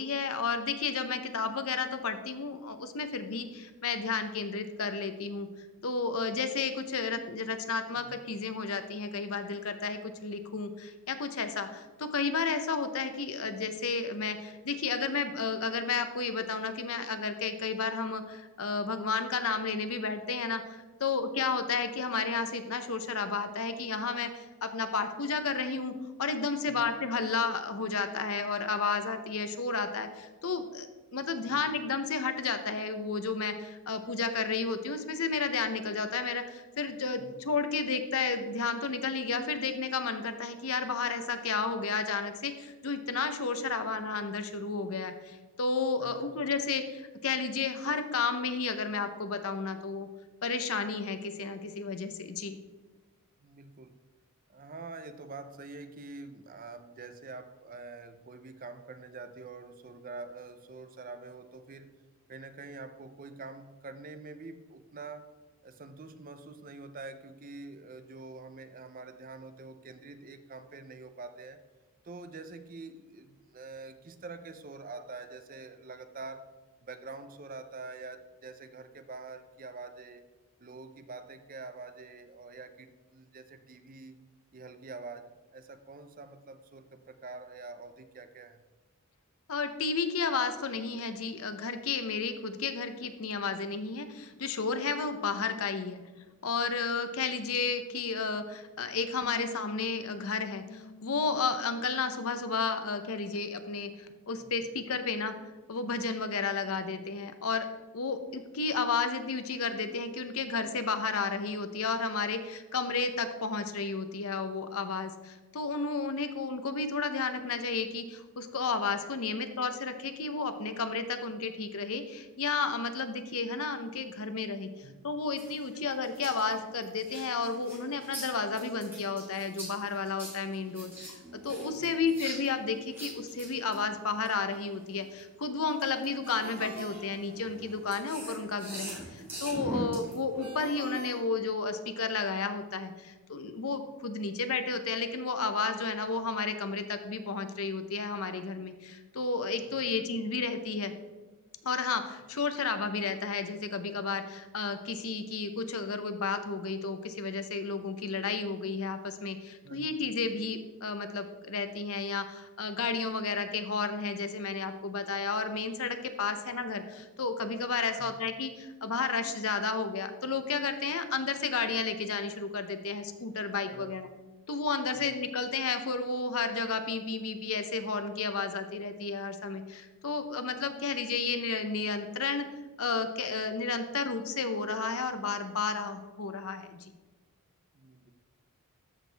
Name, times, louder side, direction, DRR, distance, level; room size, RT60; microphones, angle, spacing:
voice 1, 0.0-5.5 5.8-25.9 26.2-50.1 50.4-52.6 89.5-96.0 96.4-105.4 105.7-107.7 107.9-150.9 151.6-174.1 174.5-182.5 182.8-186.9, left 4 dB, 70° left, 9 dB, 0.8 m, -32 dB
voice 2, 46.0-46.3 53.4-54.0 54.5-61.9 62.3-65.3 65.6-71.6 72.0-76.5 76.8-80.2 80.6-84.2 84.5-88.6 104.4-104.7 124.7-124.9 131.7-132.1 149.7-149.8 159.6-160.0 167.9-168.1 173.7-174.0 174.9-175.1 187.7-188.1, right 3 dB, 40° right, 10 dB, 0.6 m, -46 dB
Bass guitar, 99.2-105.5, left 3 dB, 15° left, 0.5 m, -51 dB
sound 1, 125.4-135.2 135.7-140.7, right 1 dB, 10° right, 2.4 m, -42 dB
Ringtone, 136.2-137.9 140.4-142.1, right 2 dB, 70° right, 3.3 m, -45 dB
13.5 x 6.2 x 3.4 m, 1.2 s
head